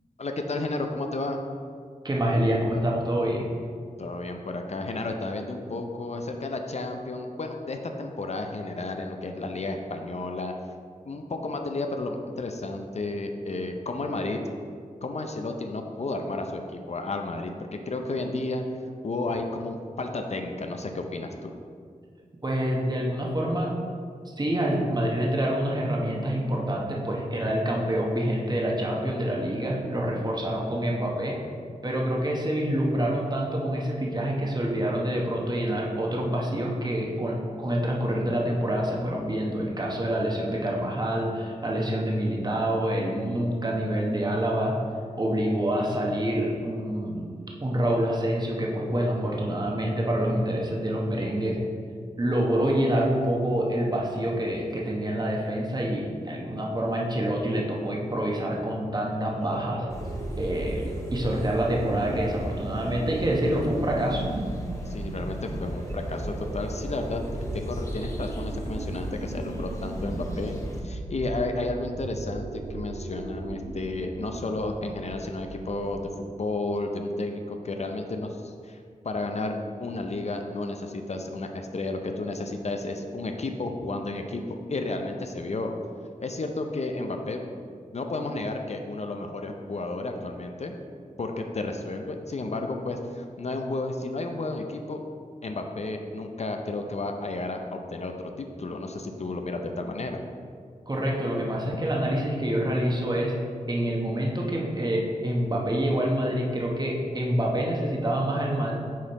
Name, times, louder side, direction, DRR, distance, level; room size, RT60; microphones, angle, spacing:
voice 1, 0.2-1.4 4.0-10.5 11.1-14.4 15.0-17.5 17.9-18.6 19.0-21.5 64.9-67.2 67.5-70.6 70.8-78.8 79.0-84.4 84.7-85.7 86.2-87.4 87.9-90.7 91.2-95.0 95.4-100.2, left 2 dB, 50° left, 4 dB, 0.6 m, -32 dB
voice 2, 2.0-3.5 22.4-23.7 24.3-31.4 31.8-44.8 45.2-47.3 47.6-51.6 52.2-59.9 60.4-64.2 100.9-103.4 103.7-108.7, right 1 dB, 30° right, -2 dB, 1.1 m, -27 dB
sound 1, 58.7-76.2, right 3 dB, 45° right, 0.5 m, -38 dB
sound 2, 59.9-70.8, equal, 20° left, 1.1 m, -36 dB
6.3 x 4.1 x 4.1 m, 2.2 s
cardioid pair, 50°, 14 cm